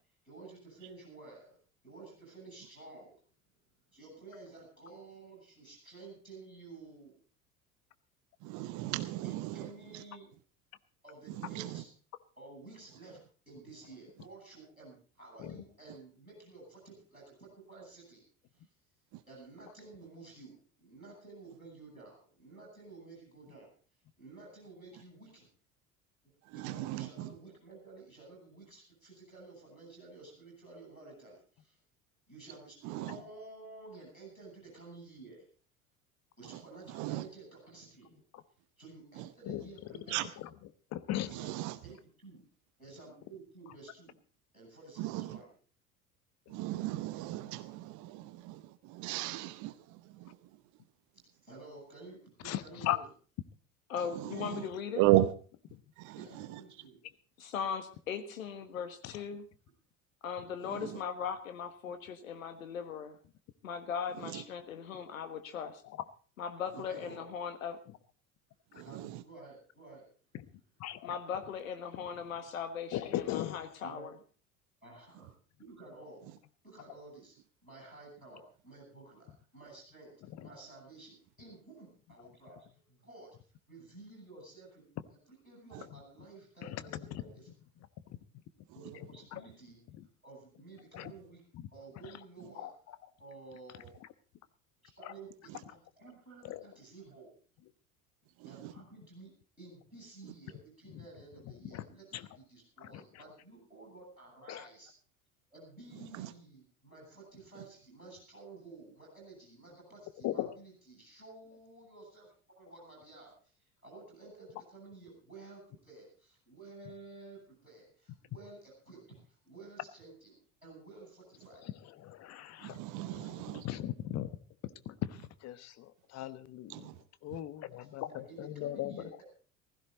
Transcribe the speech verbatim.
He wants you to finish well. He wants you to finish strong. So your prayer is that God should strengthen you in any of the gifts or weeks left in this year. God should empower you and make you a fortified, like a fortified city. And nothing will move you. Nothing will bring you down. Nothing will make you go down. Nothing will make you weak. You shall not be weak mentally. You shall not be weak physically or financially or spiritually or maritally. You shall be strong and enter into the coming year with supernatural energy and capacity. So you enter the year with eighty-two. There's Psalm eighty-two, verse two, and forty-six, verse one. Hello, can you? Can you uh, oh, you want me to read it? Uh, Psalms eighteen, verse two. Um, the Lord is my rock and my fortress and my deliverer, my God, my strength, in whom I will trust, my buckler and the horn of Go ahead, go ahead. my buckler and the horn of my salvation and my high tower. Uh-huh. Look at all. Look at all this. My high tower, my buckler, my strength, my salvation, in whom I will trust. God, reveal yourself in every area of my life that is the possibility of me becoming weak or going lower or struggling in whatever that is evil that happened to me in this year, between now and the end of the year. Let it be destroyed. But you, oh Lord, arise and be my fortified city, my stronghold, my energy, my capacity, my ability. Show yourself on what my behalf. I want to enter into the coming year well prepared, well prepared, well equipped, well strengthened, and well fortified. Yes, Lord. Hallelujah. Oh, in the coming year,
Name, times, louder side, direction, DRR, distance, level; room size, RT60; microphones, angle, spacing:
voice 1, 0.2-1.6 1.8-3.1 3.9-7.2 9.2-10.3 11.0-11.9 12.4-13.2 13.5-18.2 19.3-23.7 24.2-25.5 26.5-31.8 32.3-35.4 36.4-38.1 38.8-40.3 41.3-41.6 41.8-42.4 42.8-44.2 44.5-45.5 51.4-53.1 56.2-57.0 66.5-67.3 68.7-70.0 73.8-74.1 74.8-75.3 75.6-76.3 76.6-77.3 77.6-80.1 80.4-83.3 83.7-84.8 85.4-87.5 88.7-89.8 90.2-91.4 91.7-92.7 93.2-93.9 94.8-97.3 98.4-99.3 99.6-104.9 105.5-113.3 113.8-121.6 127.8-129.2, right 3 dB, 90° right, 1 dB, 7.7 m, -52 dB
voice 2, 8.4-10.0 11.4-11.8 19.1-19.2 26.5-27.3 32.8-33.2 36.4-36.6 36.9-37.2 39.2-39.3 40.1-40.3 41.3-41.8 45.0-45.4 46.5-50.4 54.1-54.7 55.0-55.3 56.0-56.6 60.7-61.0 64.2-64.4 68.7-69.2 85.7-85.8 95.5-95.6 98.4-98.7 106.1-106.3 122.6-123.7 126.7-127.0, right 15 dB, 45° right, 14 dB, 0.9 m, -35 dB
voice 3, 40.9-41.3 46.5-46.6 52.4-53.0 55.7-55.8 59.0-59.1 64.9-65.0 65.6-65.7 70.3-70.4 70.8-71.2 72.9-73.6 80.3-80.5 86.6-87.2 88.1-88.2 89.3-89.4 90.0-90.1 90.9-91.1 91.5-91.7 92.0-92.1 92.5-93.0 96.4-96.7 100.9-101.0 101.6-101.8 102.1-102.3 102.8-103.2 104.5-104.7 110.2-110.5 121.6-124.3 124.6-126.9 127.2-129.1, left 13 dB, 40° left, 14 dB, 1.1 m, -39 dB
voice 4, 53.9-55.0 57.4-59.5 60.2-63.2 63.6-65.8 66.4-67.8 71.0-74.1, left 7 dB, 70° left, 9 dB, 1.4 m, -39 dB
16.5 x 15.5 x 4.0 m, 0.40 s
figure-of-eight pair, 70°, 42 cm